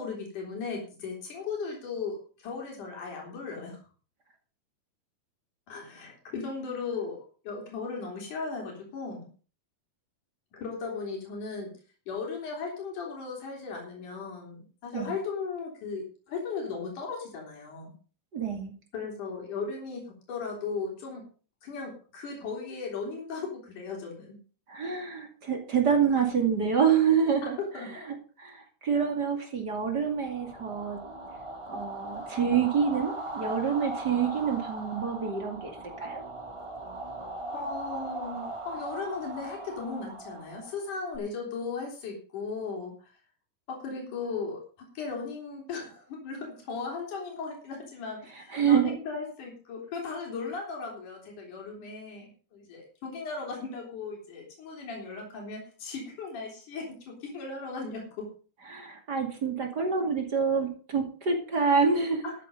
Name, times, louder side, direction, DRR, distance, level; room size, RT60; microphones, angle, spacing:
voice 1, 0.0-3.8 5.7-9.3 10.5-11.7 12.1-17.9 18.9-21.2 21.6-24.4 27.4-28.1 37.5-43.1 43.7-44.6 44.9-58.2 62.2-62.3, left 4 dB, 75° left, -1 dB, 5.1 m, -37 dB
voice 2, 18.3-18.7 24.7-28.0 28.4-31.0 31.7-36.2 48.4-49.0 58.7-62.3, right 6 dB, 35° right, 3 dB, 2.5 m, -27 dB
sound 1, 30.0-41.2, right 2 dB, 15° right, 1.4 m, -39 dB
13.0 x 9.4 x 5.3 m, 0.39 s
omnidirectional pair, 3.6 m